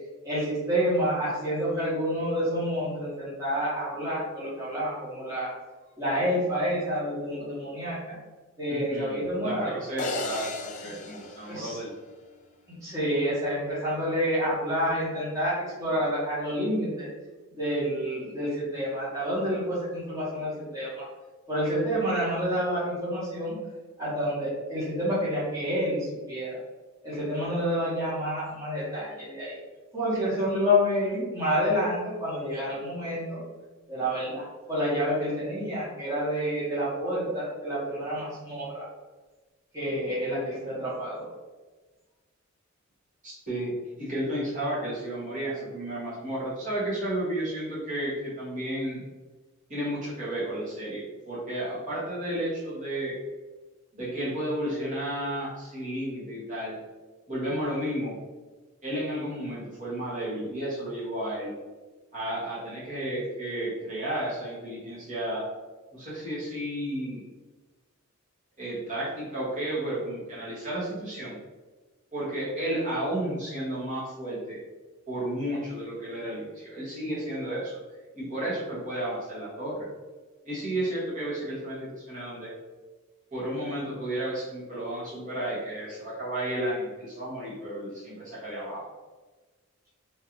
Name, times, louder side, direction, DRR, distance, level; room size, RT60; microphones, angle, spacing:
voice 1, 0.2-5.5 6.0-8.0 8.6-9.8 11.4-11.8 12.8-17.1 17.5-21.0 21.5-23.5 24.0-26.6 27.0-29.6 29.9-33.4 33.9-34.3 34.7-38.8 39.7-41.2, equal, 15° right, -10 dB, 1.1 m, -28 dB
voice 2, 8.7-11.9 43.2-49.0 49.7-53.2 53.9-56.8 57.3-58.1 58.8-61.5 62.1-65.5 65.9-67.2 68.6-71.4 72.1-74.6 75.1-77.8 78.2-79.9 80.4-82.5 83.3-88.9, right 1 dB, 40° right, -8 dB, 1.2 m, -32 dB
sound 1, 10.0-12.3, left 3 dB, 35° left, 0.3 m, -36 dB
3.1 x 2.5 x 2.9 m, 1.3 s
head